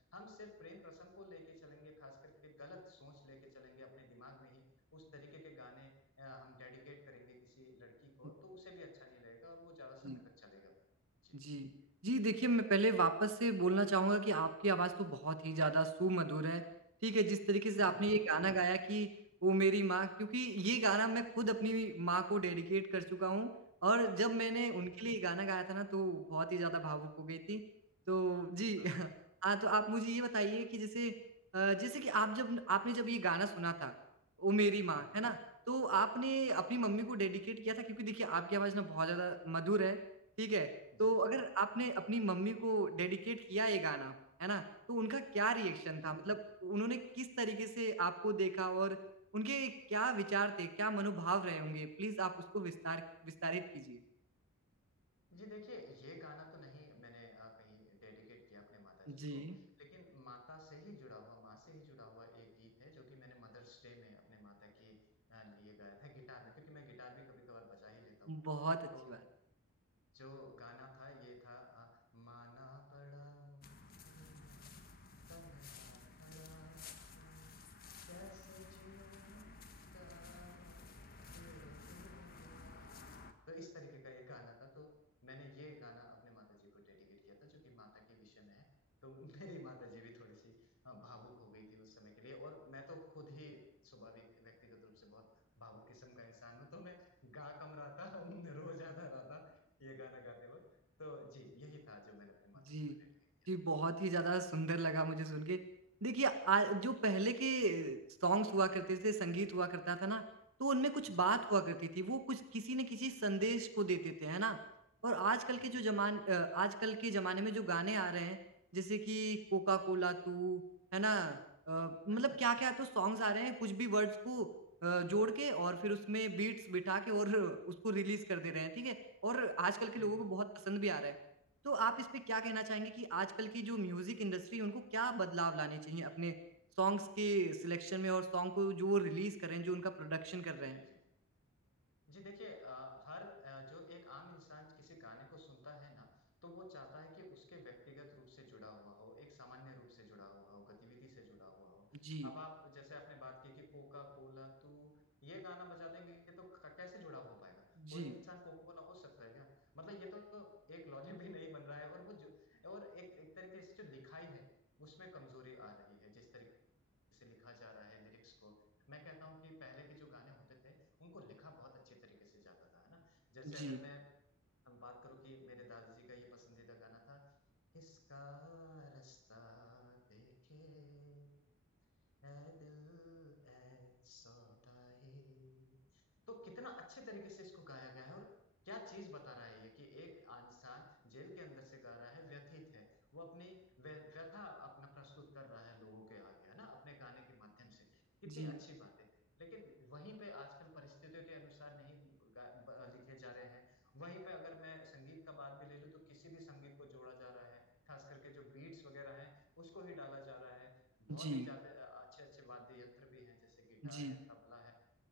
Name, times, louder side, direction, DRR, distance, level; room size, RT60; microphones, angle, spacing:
voice 1, 0.1-4.6 4.9-5.9 6.2-10.7 11.2-11.4 17.7-18.4 24.5-24.8 28.8-29.2 34.9-35.2 40.9-41.2 45.8-46.3 55.3-65.0 65.3-68.4 68.9-69.1 70.1-74.8 75.3-77.5 78.1-80.9 81.3-83.1 83.5-88.7 89.0-95.3 95.6-100.6 101.0-103.1 111.1-111.5 115.5-115.9 122.1-122.2 130.0-130.3 140.7-141.0 142.1-146.1 146.4-151.9 152.2-157.6 157.9-159.5 159.7-164.5 164.8-166.5 167.1-168.6 168.9-174.1 174.7-177.3 177.7-181.4 182.2-185.8 186.3-188.3 188.7-192.9 193.1-199.1 199.4-207.6 207.9-210.7 211.0-214.7, left 2 dB, 80° left, 6 dB, 5.3 m, -54 dB
voice 2, 11.3-11.7 12.0-16.6 17.0-19.1 19.4-23.5 23.8-27.6 28.1-29.1 29.4-31.2 31.5-33.9 34.4-35.4 35.7-40.0 40.4-40.7 41.0-44.1 44.4-49.0 49.3-54.0 59.1-59.6 68.3-69.2 102.7-103.0 103.5-105.6 106.0-110.2 110.6-114.6 115.0-118.4 118.7-120.6 120.9-121.4 121.7-124.5 124.8-129.0 129.2-131.1 131.6-136.4 136.8-140.8 151.9-152.3 157.8-158.1 173.4-173.8 198.4-198.6 211.1-211.5 213.8-214.2, right 3 dB, 80° right, 8 dB, 2.1 m, -35 dB
sound 1, 73.6-83.3, left 3 dB, 45° left, 1.8 m, -55 dB
24.0 x 16.0 x 6.8 m, 0.70 s
head